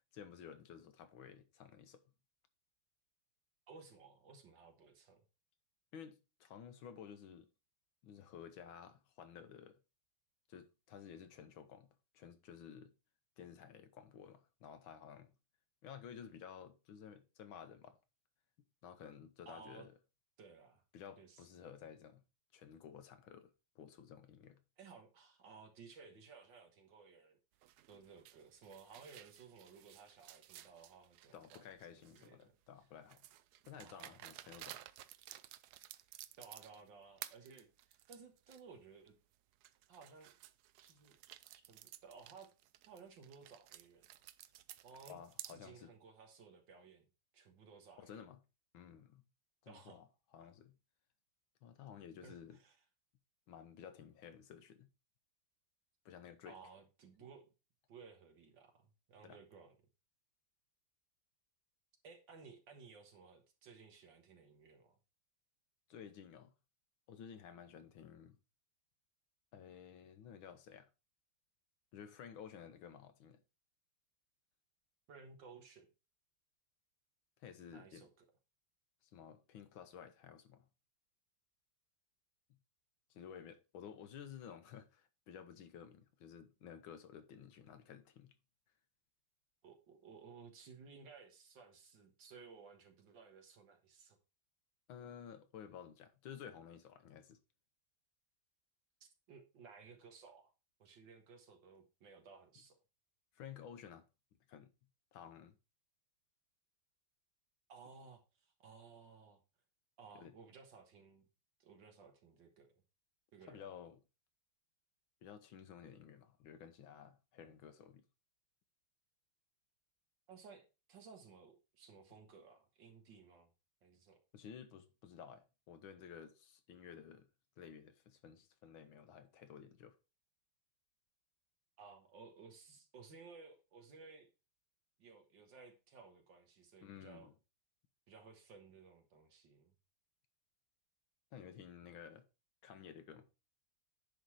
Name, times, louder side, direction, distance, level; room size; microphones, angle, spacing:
voice 1, 0.1-2.0 5.9-7.5 8.0-9.8 10.5-11.9 12.1-12.9 13.4-15.3 15.8-18.0 18.8-19.9 20.9-22.2 22.5-24.6 31.3-33.2 33.7-34.8 45.1-45.9 48.0-48.4 48.7-49.2 49.6-50.1 50.3-50.7 51.6-52.6 53.5-54.9 56.0-56.6 59.2-59.4 65.9-66.5 67.1-68.4 69.5-70.9 71.9-73.4 77.4-78.0 79.0-80.7 83.1-88.3 94.9-97.4 103.3-104.1 104.5-104.7 105.1-105.6 110.1-110.3 113.5-114.0 115.2-118.0 124.3-127.3 127.6-130.0 136.8-137.3 141.3-142.2 142.6-143.3, left 8 dB, 80° left, 1.7 m, -54 dB
voice 2, 3.7-5.2 19.5-19.9 20.4-20.8 21.2-21.5 24.8-27.4 27.9-32.9 33.8-34.2 36.4-39.2 39.9-40.3 40.8-41.2 41.5-42.5 42.9-44.1 44.8-45.2 45.5-48.3 49.7-50.0 52.2-52.8 56.5-57.5 57.9-59.8 62.0-65.0 75.1-75.9 77.7-78.1 89.6-94.2 99.0-100.5 100.8-102.8 107.7-109.4 110.0-111.2 111.6-112.7 113.3-113.6 120.3-120.6 120.9-123.5 123.8-124.2 131.8-134.3 135.0-137.3 138.1-139.7, right 5 dB, 65° right, 2.0 m, -58 dB
sound 1, 27.6-32.4 33.1-36.9 37.2-38.6 39.1-39.2 39.6-45.5, right 13 dB, 80° right, 0.9 m, -55 dB
10.0 x 3.9 x 4.7 m
omnidirectional pair, 2.2 m